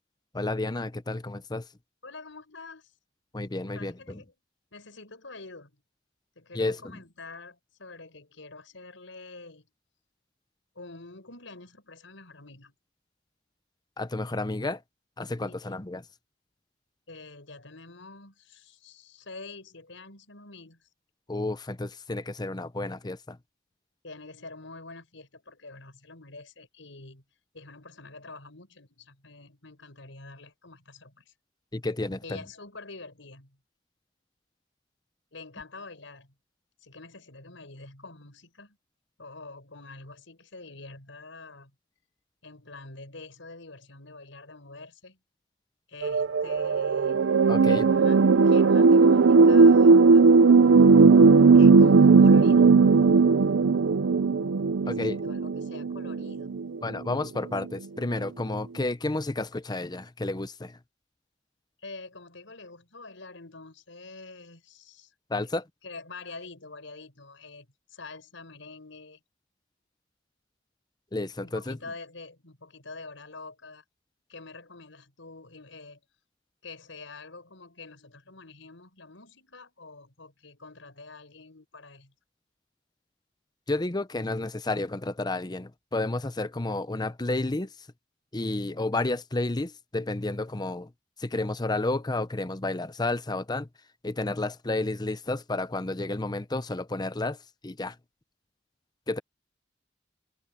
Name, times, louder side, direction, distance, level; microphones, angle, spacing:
voice 1, 0.3-1.7 3.3-4.2 6.5-6.8 14.0-14.8 15.2-16.0 21.3-23.4 31.7-32.4 47.5-47.9 54.9-55.2 56.8-60.8 65.3-65.7 71.1-71.8 83.7-87.7 88.3-90.9 91.2-93.7 94.0-97.4 97.6-98.0 99.1-99.2, left 2 dB, 20° left, 0.7 m, -31 dB
voice 2, 2.0-2.9 3.7-4.3 4.7-5.8 6.4-9.7 10.8-12.7 15.5-15.8 17.1-20.9 24.0-27.2 27.5-31.3 32.2-33.6 35.3-36.3 36.8-38.8 39.2-41.7 42.4-45.2 45.9-47.3 47.6-50.3 51.5-52.7 54.8-56.6 61.8-65.1 65.4-65.5 65.8-69.2 71.4-73.8 74.3-76.0 76.6-82.1, left 3 dB, 85° left, 5.4 m, -46 dB
sound 1, 46.0-56.8 57.6-57.7, right 4 dB, 85° right, 0.5 m, -18 dB
head